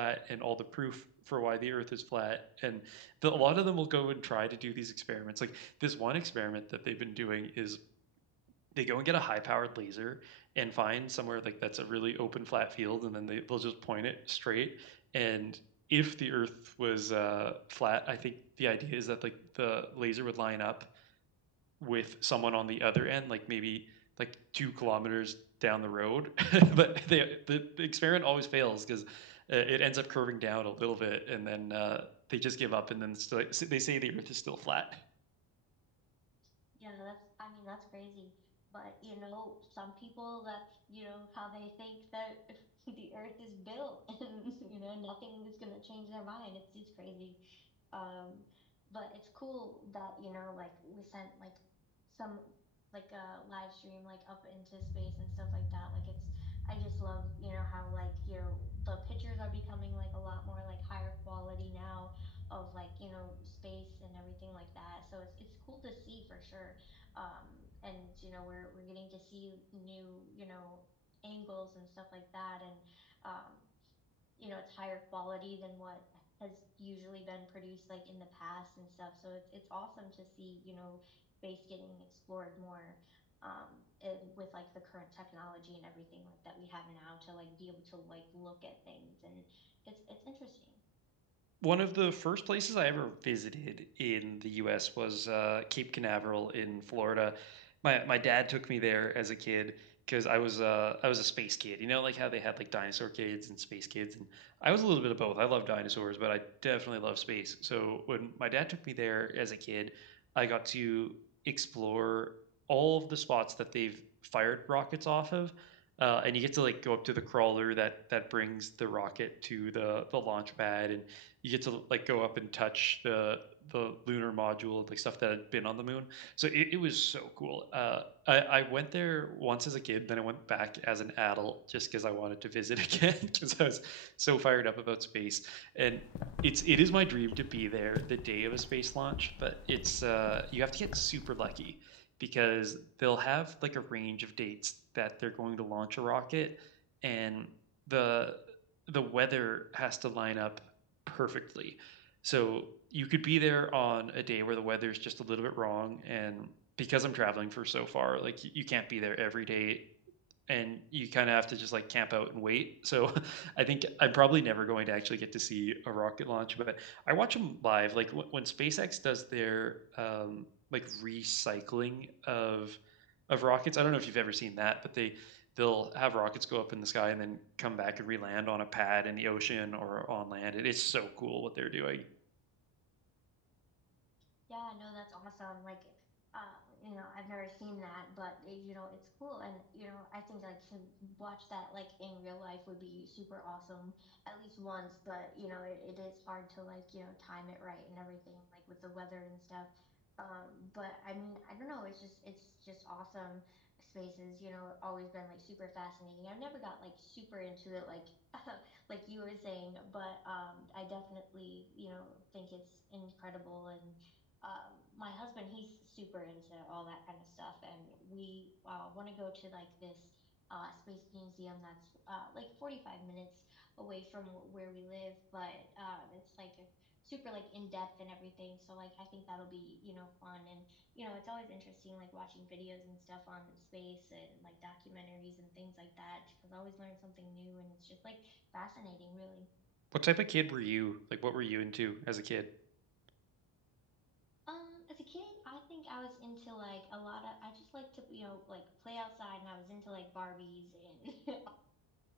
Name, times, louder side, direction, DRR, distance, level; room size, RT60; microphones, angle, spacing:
voice 1, 0.0-7.8 8.7-15.6 15.9-20.7 21.8-23.8 24.5-25.3 25.6-35.0 91.6-111.1 111.4-112.3 112.7-114.0 114.3-123.4 123.6-136.0 136.4-146.7 147.0-147.5 147.9-148.6 148.9-150.5 151.1-152.6 152.9-156.5 156.8-159.8 160.5-170.4 170.7-172.8 173.3-182.1 239.9-242.5, right 11 dB, 70° right, 15 dB, 0.6 m, -34 dB
voice 2, 36.8-38.3 38.7-51.5 52.1-52.5 52.9-70.8 71.2-73.6 74.4-90.8 184.5-185.9 186.3-199.9 200.2-208.0 208.3-239.5 244.5-251.5, left 2 dB, ahead, -3 dB, 1.8 m, -51 dB
sound 1, 54.8-68.7, left 2 dB, 30° left, 0.8 m, -44 dB
sound 2, 135.8-141.7, left 8 dB, 65° left, 0.7 m, -44 dB
11.0 x 7.9 x 2.3 m, 0.62 s
cardioid pair, 105°, 47 cm